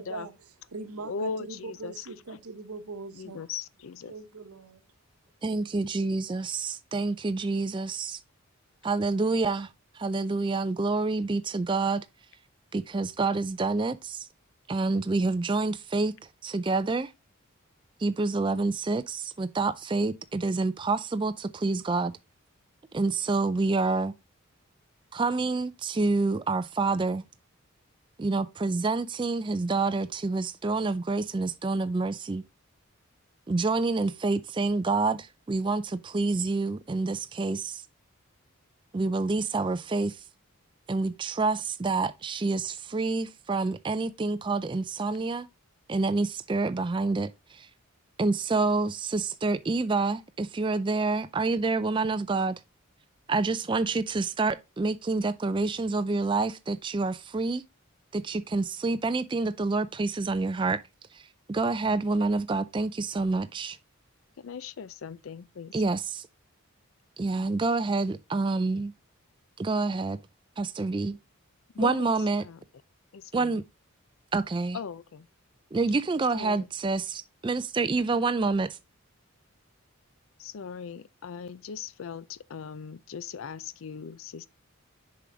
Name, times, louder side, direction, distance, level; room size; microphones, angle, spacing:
voice 1, 0.0-0.4 0.7-3.4 4.1-4.8, right 3 dB, 85° right, 1.0 m, -41 dB
voice 2, 1.1-2.1 3.2-4.1 64.4-65.8 71.7-72.1 72.4-72.6 73.1-73.6 74.7-75.3 76.3-76.7 80.4-84.5, left 6 dB, 65° left, 0.4 m, -39 dB
voice 3, 5.4-8.2 8.8-9.7 10.0-12.0 12.7-14.3 14.7-16.1 16.4-17.1 18.0-22.1 22.9-24.1 25.1-27.2 28.2-32.4 33.5-37.8 38.9-40.2 40.9-45.5 45.9-47.3 47.6-47.7 48.2-52.6 53.3-57.6 58.1-60.8 61.5-63.8 65.7-66.3 67.2-68.9 69.6-70.2 70.6-71.2 71.8-72.4 73.3-73.6 74.3-74.8 75.7-78.7, right 3 dB, 20° right, 0.3 m, -27 dB
6.8 x 4.9 x 3.8 m
head